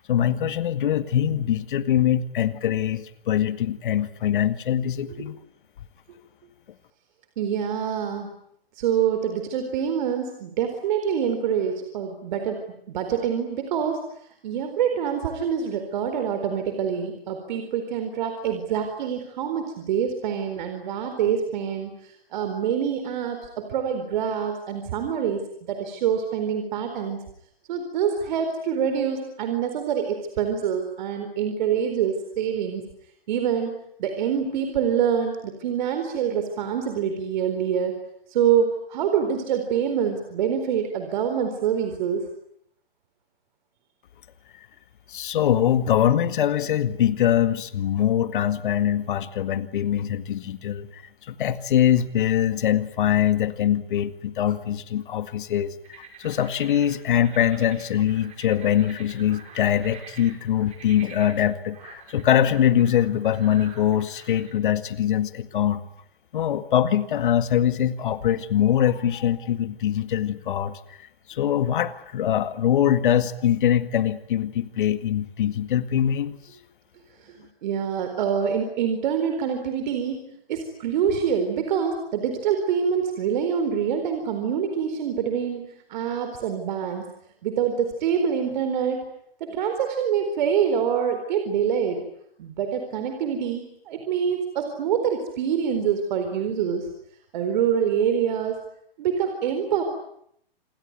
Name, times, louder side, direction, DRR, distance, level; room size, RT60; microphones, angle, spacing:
voice 1, 0.1-5.4 45.1-65.8 66.3-71.0 71.3-76.4, left 10 dB, 55° left, 12 dB, 2.0 m, -23 dB
voice 2, 7.4-8.3 8.8-12.6 12.9-14.0 14.4-27.2 27.7-32.8 33.3-33.7 34.0-38.0 38.3-42.2 77.2-80.2 80.5-87.0 87.4-89.0 89.4-92.0 92.4-96.9 97.3-98.6 99.0-99.8, right 8 dB, 50° right, 6 dB, 4.2 m, -25 dB
sound 1, 55.8-64.6, right 5 dB, 25° right, 5.8 m, -47 dB
27.5 x 21.5 x 9.5 m, 0.71 s
hypercardioid pair, 125°, 29 cm